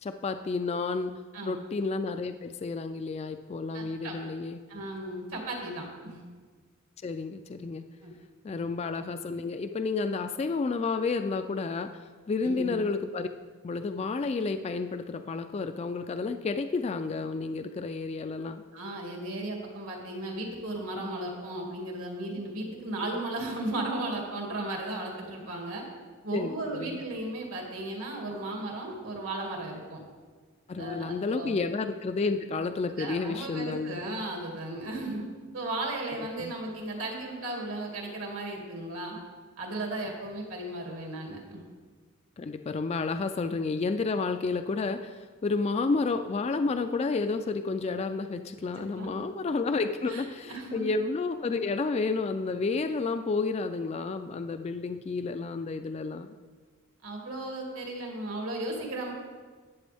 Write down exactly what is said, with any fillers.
சப்பாத்தி, நான், ஆ. ரொட்டின்லாம் நெறைய பேர் செய்றாங்க இல்லையா? இப்போலாம் அது சப் வீடுகள்லயே. ஆ சப்பாத்தி தான். சரிங்க, சரிங்க. ம். அ ரொம்ப அழகா சொன்னீங்க. இப்ப நீங்க அந்த அசைவ உணவாவே இருந்தா கூட, ம். விருந்தினர்களுக்கு பரிமாறும் பொழுது வாழை இலை பயன்படுத்துற பழக்கம் இருக்கா? உங்களுக்கு அதெல்லாம் கிடைக்குதா அங்க நீங்க இருக்கிற ஏரியாலலாம்? ஆ எங்க ஏரியா பக்கம் பார்த்தீங்கன்னா, வீட்டுக்கு ஒரு மரம் வளர்ப்போம் அப்படிங்கிறத மீறிட்டு, வீட்டுக்கு நாலு மலம் மரம் வளர்ப்போன்ற மாரி தான் வளர்த்துட்டு இருப்பாங்க. சரி, ஒவ்வொரு சரிங்க. வீட்டிலயுமே பார்த்தீங்கன்னா, ஒரு மாமரம், ஒரு வாழை மரம் இருக்கும். அ பரவால்ல. அந்த ஸோ அளவுக்கு இடம் இருக்கிறதே இந்த காலத்துல அ பெரிய ரொம்ப விஷயம் தாங்க. பெருசு. ஆ அதுதாங்க. ஸோ வாழை இலை வந்து நமக்கு இங்க தள்ளி விட்டா உள்ள கிடைக்கிற மாரி இருக்குங்களா? அதுல தான் எப்பவுமே பரிமாறுவேன் நானு. கண்டிப்பா. ரொம்ப அழகா சொல்றீங்க. இயந்திர வாழ்க்கையில கூட ஒரு மாமரம், வாழை மரம் கூட ஏதோ சரி கொஞ்சம் இடம் இருந்தா வச்சுக்கலாம். ஆனா வச்சுக்கலாம். மாமரம்லாம் வைக்கணும்னா எவ்ளோ ஒரு இடம் வேணும். அந்த வேரெல்லாம் போயிராதுங்களா? அந்த பில்டிங் கீழலாம் அந்த இதுலலாம்? அவ்ளோ தெரியலங்க. அவ்ளோ யோசிக்கிற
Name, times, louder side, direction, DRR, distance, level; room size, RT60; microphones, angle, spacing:
voice 1, 0.0-1.2 1.4-4.6 7.0-7.8 8.4-13.3 13.6-18.6 26.3-27.0 30.7-34.0 36.4-36.5 42.4-56.3, left 4 dB, 30° left, 8 dB, 0.3 m, -31 dB
voice 2, 3.7-4.2 4.7-6.2 8.0-8.1 12.4-12.7 18.7-25.8 26.2-30.0 30.8-31.6 32.9-35.3 35.5-39.2 39.6-41.7 48.8-49.1 50.1-50.9 57.0-59.1, right 2 dB, 75° right, 0 dB, 2.2 m, -35 dB
12.5 x 8.4 x 3.4 m, 1.5 s
head